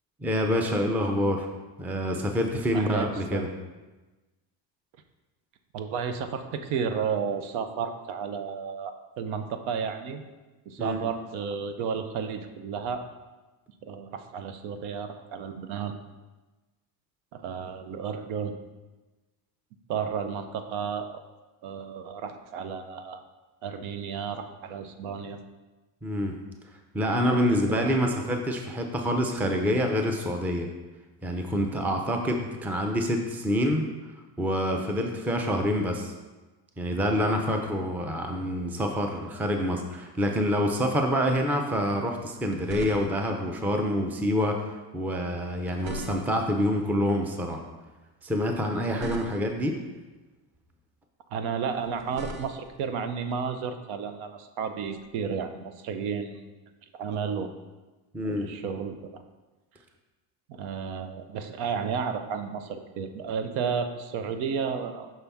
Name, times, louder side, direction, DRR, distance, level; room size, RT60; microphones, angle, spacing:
voice 1, 0.2-1.5 1.8-3.5 10.8-11.0 26.0-26.4 26.9-30.7 31.2-33.9 34.4-36.1 36.8-44.6 44.9-47.6 48.2-49.8 58.1-58.5, equal, 5° right, 3 dB, 0.4 m, -27 dB
voice 2, 2.7-3.5 5.7-10.2 10.7-13.0 13.8-15.9 17.3-18.5 19.9-21.1 21.6-23.2 23.6-25.4 27.2-28.0 51.3-56.5 56.9-57.5 58.2-59.2 60.5-65.1, right 6 dB, 75° right, 8 dB, 0.8 m, -32 dB
sound 1, 42.3-43.4 45.4-46.6 48.5-49.7 51.7-52.9 54.9-55.0, right 1 dB, 35° right, 0.7 m, -41 dB
6.1 x 5.5 x 3.5 m, 1.2 s
cardioid pair, 125°, 48 cm